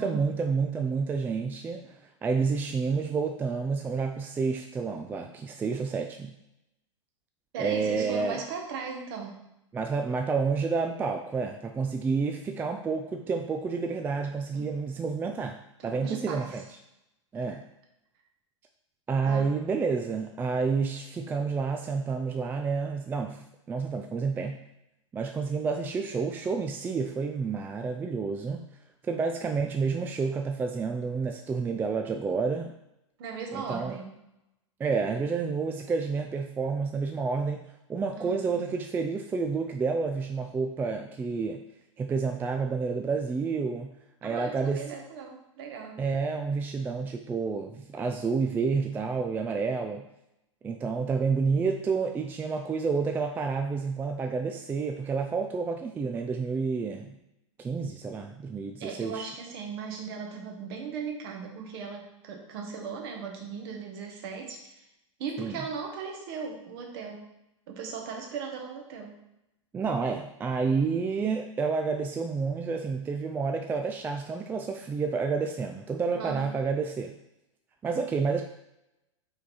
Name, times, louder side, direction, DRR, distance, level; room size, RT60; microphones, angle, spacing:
voice 1, 0.0-2.0 2.2-6.3 7.6-8.4 9.7-16.6 17.3-17.6 19.1-24.6 25.1-28.6 29.0-32.7 33.5-34.0 34.8-41.6 42.0-43.9 44.2-44.9 46.0-50.0 50.6-57.2 57.6-59.2 65.4-65.5 69.7-77.1 77.8-78.4, right 5 dB, 10° right, 5 dB, 0.3 m, -29 dB
voice 2, 7.5-9.4 14.5-14.7 15.8-16.6 17.3-17.4 19.2-19.5 33.2-34.1 38.1-38.6 44.2-46.0 58.8-64.9 65.2-67.2 67.7-69.2 76.1-76.5, right 5 dB, 50° right, 2 dB, 1.4 m, -38 dB
5.0 x 4.6 x 4.1 m, 0.86 s
figure-of-eight pair, 95°, 17 cm